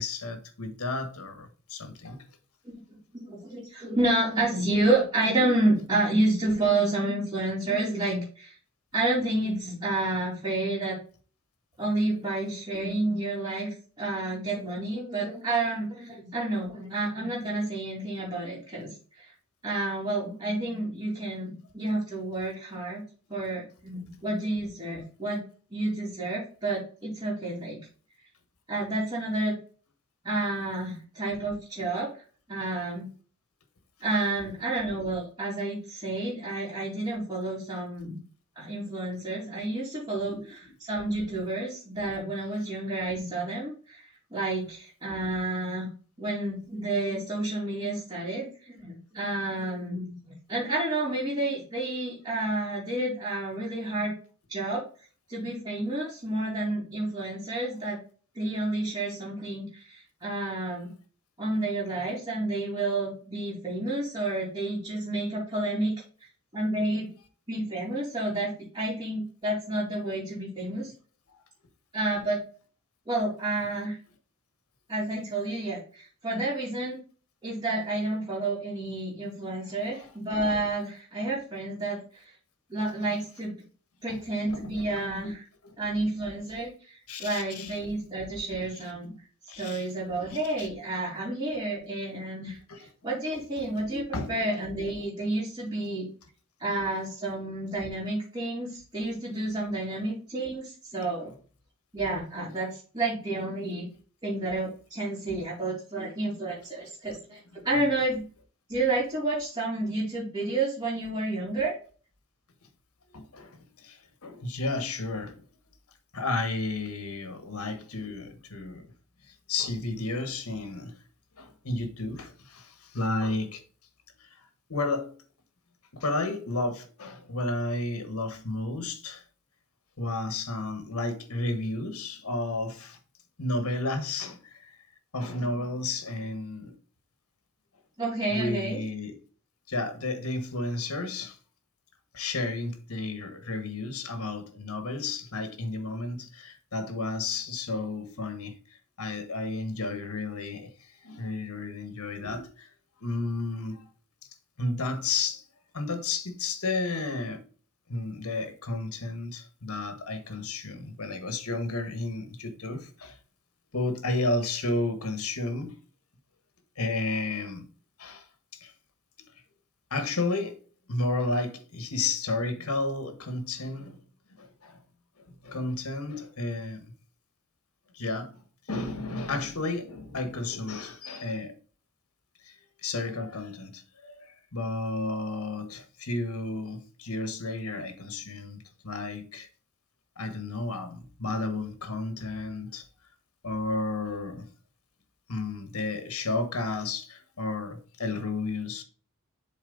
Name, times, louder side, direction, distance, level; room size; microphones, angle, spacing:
voice 1, 0.0-2.2 40.2-40.4 57.6-57.7 71.3-71.4 79.8-80.1 84.1-84.2 84.5-84.9 85.6-85.7 87.1-87.8 88.7-88.9 89.5-89.8 90.3-90.7 92.7-92.9 94.1-94.4 99.9-100.0 101.2-101.3 113.1-115.4 116.1-118.9 119.3-120.9 121.4-123.6 124.2-125.2 125.9-129.2 130.0-133.0 133.4-134.8 135.1-136.8 138.3-139.2 139.7-141.4 142.1-148.6 149.0-152.7 153.0-153.9 154.6-155.4 155.7-157.4 157.9-163.2 163.7-165.8 166.8-167.7 168.0-168.3 168.5-168.7 169.9-170.6 170.9-174.0 174.4-174.8 175.2-176.9 177.9-178.4 178.7-181.6 182.4-189.5 190.2-192.9 193.4-194.5 195.3-198.8, left 2 dB, 85° left, 1.4 m, -32 dB
voice 2, 3.2-8.5 8.9-11.0 11.8-13.7 14.0-18.9 19.2-19.3 19.6-23.0 23.3-25.4 25.7-27.8 28.7-29.5 30.2-32.1 32.5-33.1 34.0-38.2 38.6-44.1 44.3-45.9 46.2-50.1 50.5-54.1 54.5-54.8 55.3-58.0 58.3-60.9 61.4-65.9 66.5-67.1 67.5-70.9 71.9-72.4 73.1-74.0 74.9-77.0 77.4-82.0 82.7-83.5 84.0-85.4 85.8-89.1 89.6-92.6 93.0-96.1 96.6-101.3 101.9-103.9 104.2-107.4 107.6-108.2 108.7-111.7 138.0-138.8, right 2 dB, 20° right, 2.8 m, -30 dB
7.4 x 4.2 x 4.0 m
head